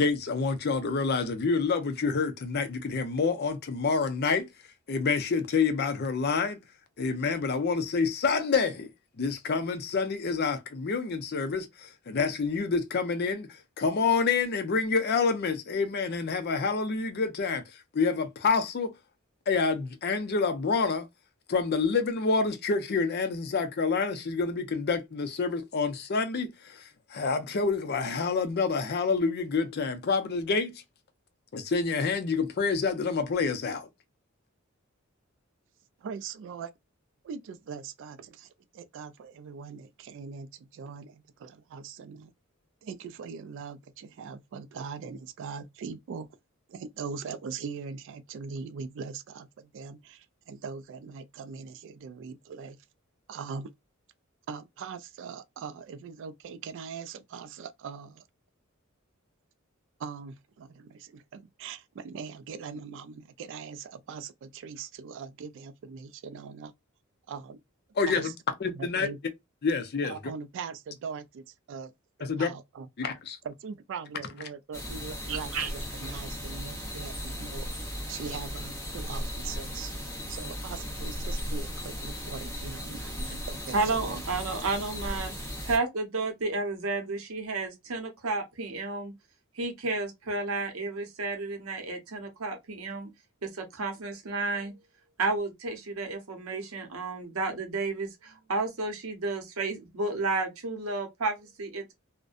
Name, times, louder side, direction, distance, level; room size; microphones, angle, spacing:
voice 1, 0.0-4.5 4.9-6.6 7.0-8.9 9.2-13.5 13.8-17.6 17.9-18.9 19.5-21.1 21.5-30.7 31.5-33.9 68.0-68.3 68.6-69.1 69.6-70.2 72.2-72.5 73.0-73.4, left 4 dB, 50° left, 0.5 m, -27 dB
voice 2, 36.0-36.7 37.2-38.5 38.7-42.3 42.8-46.3 46.7-52.8 53.3-53.7 54.5-58.2 60.0-66.7 67.3-67.6 68.1-68.3 68.7-69.2 70.0-71.9 72.2-72.9 73.4-77.7 78.1-79.9 80.3-84.2, right 5 dB, 60° right, 0.3 m, -41 dB
sound 1, 74.7-85.8, equal, 15° left, 0.8 m, -36 dB
voice 3, 75.3-75.7 83.7-89.1 89.6-93.1 93.4-94.7 95.2-101.9, right 3 dB, 80° right, 0.7 m, -32 dB
2.5 x 2.1 x 2.3 m
head